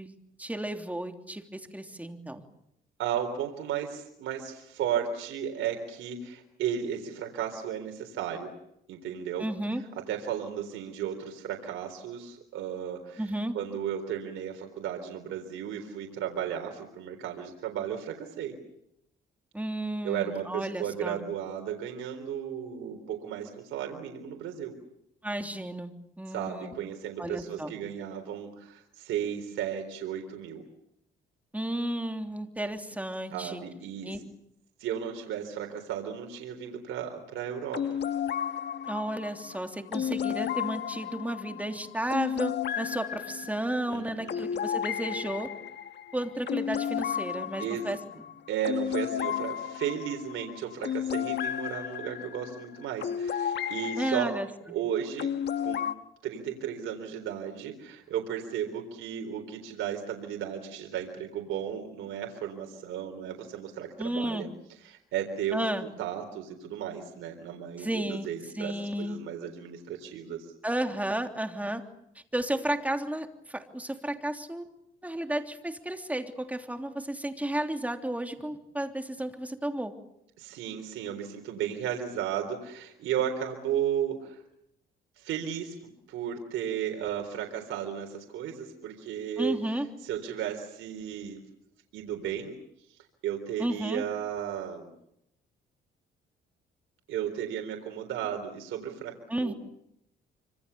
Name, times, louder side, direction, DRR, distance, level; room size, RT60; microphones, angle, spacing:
voice 1, 0.0-2.4 9.4-9.8 13.2-13.6 19.5-21.2 25.2-26.7 27.2-27.7 31.5-33.6 34.0-34.2 38.9-45.5 46.1-48.2 54.0-54.5 64.0-64.5 65.5-65.9 67.8-68.3 68.5-69.2 70.6-71.8 72.3-74.7 75.0-79.9 89.4-89.9 93.6-94.0 99.3-99.5, right 1 dB, 5° right, 5 dB, 3.3 m, -33 dB
voice 2, 3.0-8.5 8.9-9.4 10.1-13.2 13.5-18.6 20.0-24.8 26.3-30.6 33.3-34.1 34.8-37.8 43.9-44.4 47.6-47.8 48.5-54.3 54.7-55.3 55.6-55.8 56.2-64.5 64.8-70.5 80.4-84.4 85.2-85.7 86.1-89.6 90.0-91.4 91.9-92.6 93.2-94.9 97.1-99.1 99.4-99.5, right 9 dB, 85° right, 4 dB, 3.8 m, -34 dB
sound 1, 37.7-54.1 55.2-55.9, left 9 dB, 60° left, 1.6 m, -33 dB
26.0 x 26.0 x 7.0 m, 0.79 s
cardioid pair, 90°, 20 cm